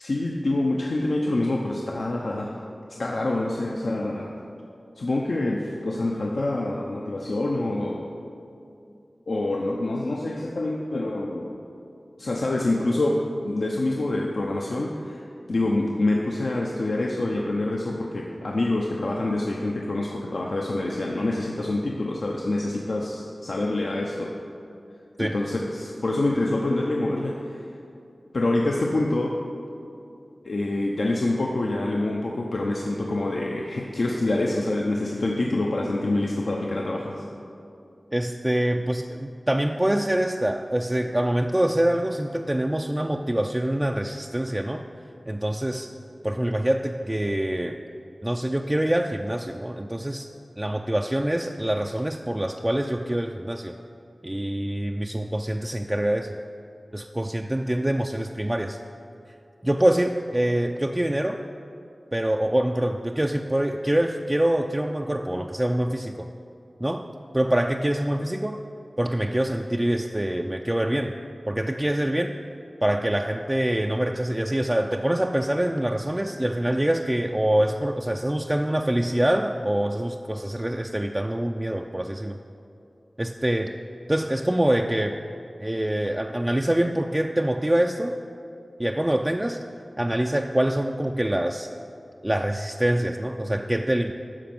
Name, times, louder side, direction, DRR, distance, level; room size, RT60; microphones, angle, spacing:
voice 1, 0.0-2.6 3.0-4.3 5.0-8.0 9.3-11.6 12.2-13.2 13.4-15.2 15.5-24.3 25.2-27.6 28.3-29.3 30.4-37.3, left 2 dB, 70° left, -1 dB, 0.8 m, -26 dB
voice 2, 38.1-44.8 45.3-45.9 46.2-47.8 48.2-50.3 50.6-53.7 54.2-56.3 56.9-58.8 59.6-61.4 62.1-66.3 66.8-67.0 67.3-68.6 69.0-71.1 71.5-72.3 72.8-82.4 83.2-83.7 84.1-85.2 85.6-88.1 88.8-89.6 90.0-91.7 92.2-94.1, right 1 dB, 15° right, 3 dB, 0.4 m, -25 dB
12.5 x 4.3 x 7.7 m, 2.6 s
wide cardioid pair, 55°, 0 cm